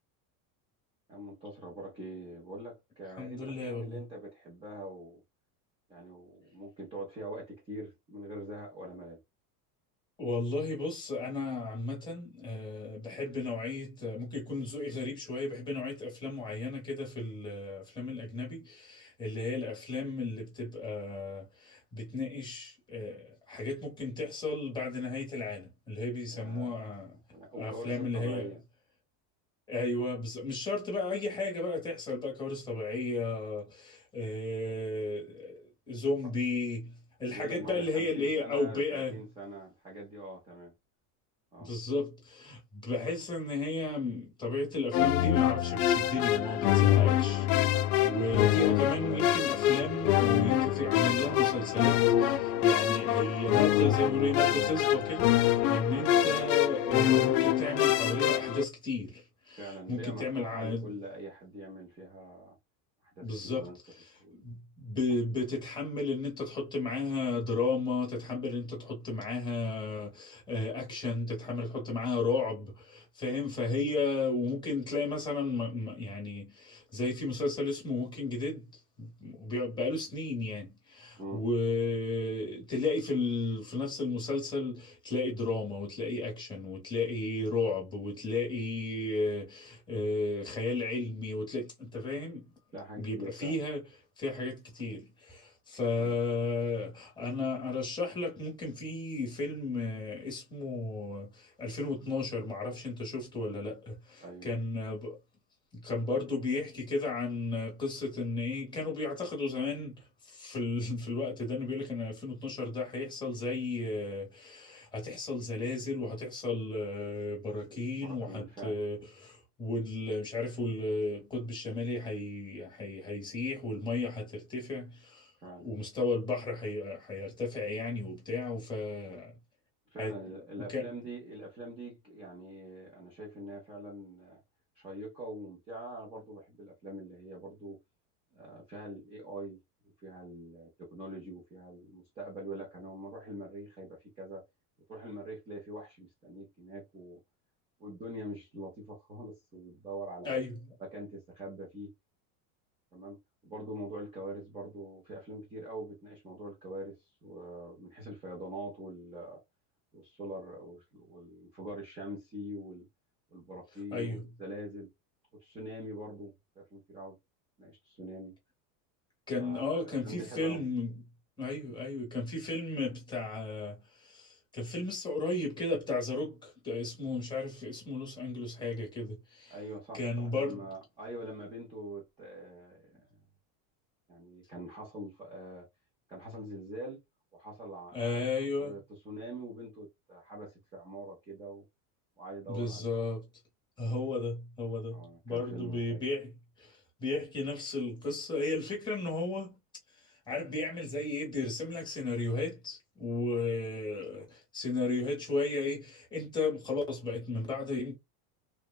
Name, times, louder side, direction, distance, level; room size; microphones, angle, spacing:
voice 1, 1.1-5.2 5.9-9.2 26.3-26.7 27.3-28.6 37.3-40.7 41.5-41.7 59.6-62.6 63.0-63.8 64.2-64.5 71.6-71.7 81.2-81.4 92.7-93.6 96.0-96.2 104.2-104.5 117.9-118.8 125.4-125.7 129.9-134.4 134.8-137.8 138.3-139.6 139.8-144.5 144.9-147.2 147.8-150.4 150.8-151.9 152.9-153.2 153.4-159.4 159.9-162.9 163.3-164.9 165.4-167.2 167.6-168.3 169.4-170.6 179.5-182.9 184.1-185.7 186.1-187.0 187.3-191.6 192.2-192.9 194.0-194.1 194.9-196.0, right 1 dB, 15° right, 0.4 m, -44 dB
voice 2, 3.1-4.0 10.2-27.2 27.6-28.5 29.7-39.2 41.6-60.9 63.2-64.1 64.4-92.5 93.0-93.8 94.2-105.2 105.7-125.3 125.6-129.3 130.0-130.2 130.7-130.9 150.2-150.5 163.9-164.2 169.3-170.9 171.4-179.6 179.9-180.6 187.9-188.8 192.5-193.3 193.8-199.6 199.9-208.0, left 3 dB, 10° left, 0.8 m, -34 dB
sound 1, 44.9-58.6, left 13 dB, 85° left, 0.6 m, -25 dB
2.9 x 2.1 x 2.2 m
cardioid pair, 165°, 46 cm